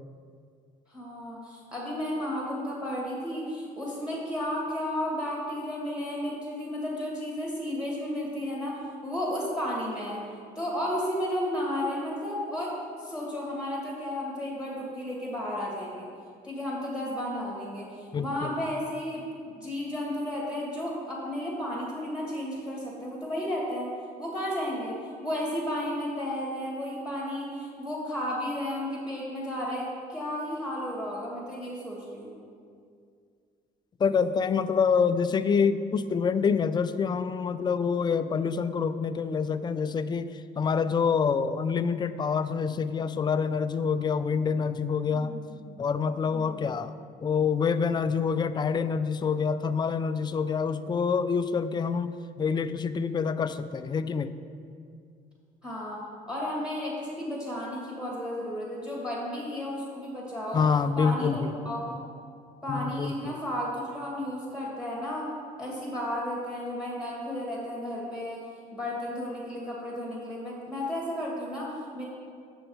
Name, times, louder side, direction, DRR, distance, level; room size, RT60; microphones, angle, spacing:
voice 1, 0.9-10.2 10.6-16.1 16.4-23.9 24.2-32.3 45.1-45.8 46.3-46.7 55.6-60.6 61.0-62.0 62.6-65.3 65.6-68.4 68.7-72.0, left 1 dB, 5° right, -4 dB, 2.2 m, -33 dB
voice 2, 18.1-18.5 34.0-45.3 45.8-47.0 47.2-54.3 60.5-61.5 62.7-63.4, left 6 dB, 25° left, 12 dB, 0.3 m, -27 dB
7.2 x 6.0 x 4.8 m, 2.2 s
cardioid pair, 110°, 17 cm